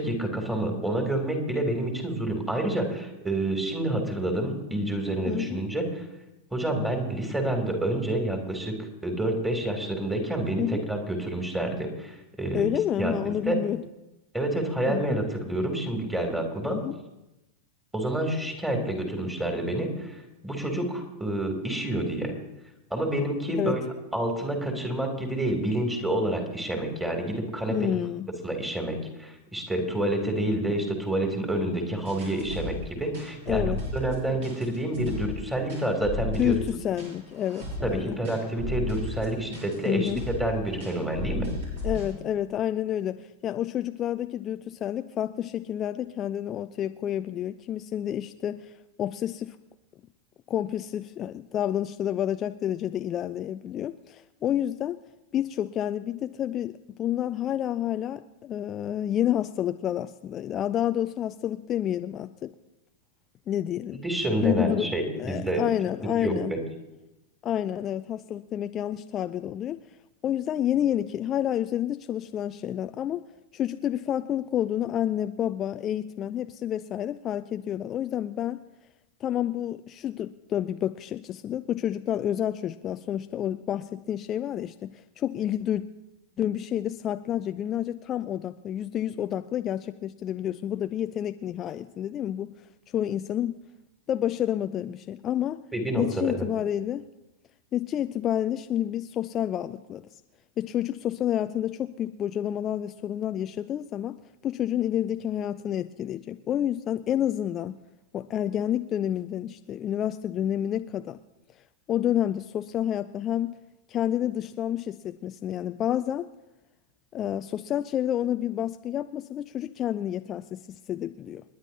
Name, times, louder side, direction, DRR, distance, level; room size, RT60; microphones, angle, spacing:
voice 1, 0.0-6.0 6.5-8.8 9.0-12.7 13.0-13.1 13.5-13.6 14.3-16.8 17.9-20.2 20.4-22.3 22.9-23.8 24.1-27.9 28.4-36.8 37.8-41.5 64.0-65.6 66.2-66.3 95.7-96.5, right 1 dB, 5° right, 3 dB, 2.9 m, -28 dB
voice 2, 5.3-5.7 10.6-10.9 12.5-13.8 14.9-15.2 16.6-17.0 23.5-23.8 27.7-28.3 33.5-33.8 36.4-38.2 39.9-40.2 41.8-49.6 50.5-55.0 55.3-62.5 63.5-64.0 64.4-64.9 65.2-66.5 67.4-69.8 70.2-73.2 73.5-78.6 79.2-85.8 86.4-92.7 92.9-93.6 94.1-95.6 96.0-97.0 97.7-100.2 100.6-104.2 104.4-107.8 108.1-111.2 111.9-113.6 113.9-116.3 117.1-121.4, left 11 dB, 30° left, 11 dB, 0.4 m, -29 dB
sound 1, 32.0-42.1, left 2 dB, 55° right, 6.7 m, -35 dB
30.0 x 10.5 x 2.8 m, 0.96 s
figure-of-eight pair, 90°, 0 cm